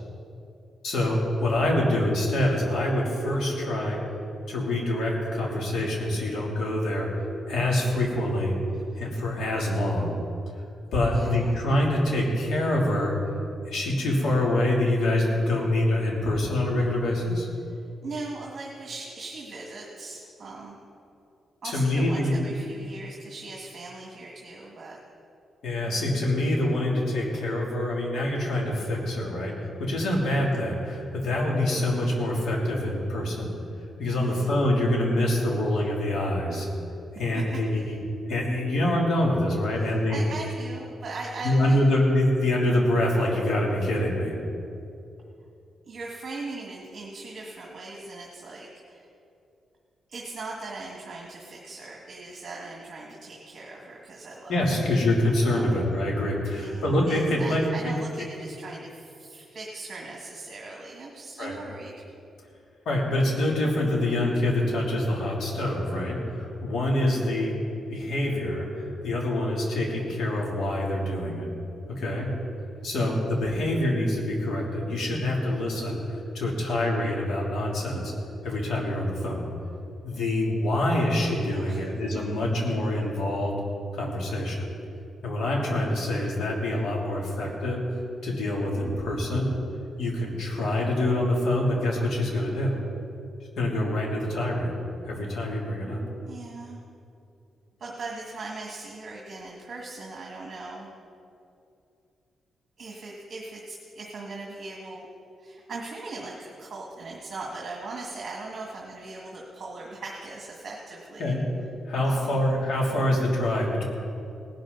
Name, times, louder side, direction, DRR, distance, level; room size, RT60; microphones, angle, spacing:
voice 1, 0.8-4.0 4.5-8.5 9.0-10.1 10.9-13.1 13.6-17.5 21.6-22.4 25.6-33.5 34.0-36.7 37.1-38.0 38.2-40.2 41.4-44.3 54.5-57.9 58.2-58.3 61.4-61.6 62.8-67.5 67.9-71.5 71.9-72.3 72.8-78.1 78.4-79.4 80.0-83.6 83.9-84.7 85.2-87.8 88.2-89.5 90.0-92.7 93.6-94.7 95.0-96.0 111.2-111.4 111.8-113.8, left 1 dB, 75° left, -2 dB, 3.1 m, -25 dB
voice 2, 11.1-11.6 18.0-20.8 21.6-25.0 34.2-34.4 37.3-37.9 39.8-41.8 45.9-49.1 50.1-54.6 55.5-55.8 56.5-61.9 81.5-81.8 96.2-96.8 97.8-100.9 102.8-105.1 105.4-111.3 112.0-112.4, right 3 dB, 45° right, -2 dB, 2.0 m, -39 dB
19.0 x 11.5 x 4.1 m, 2.6 s
cardioid pair, 120°, 0 cm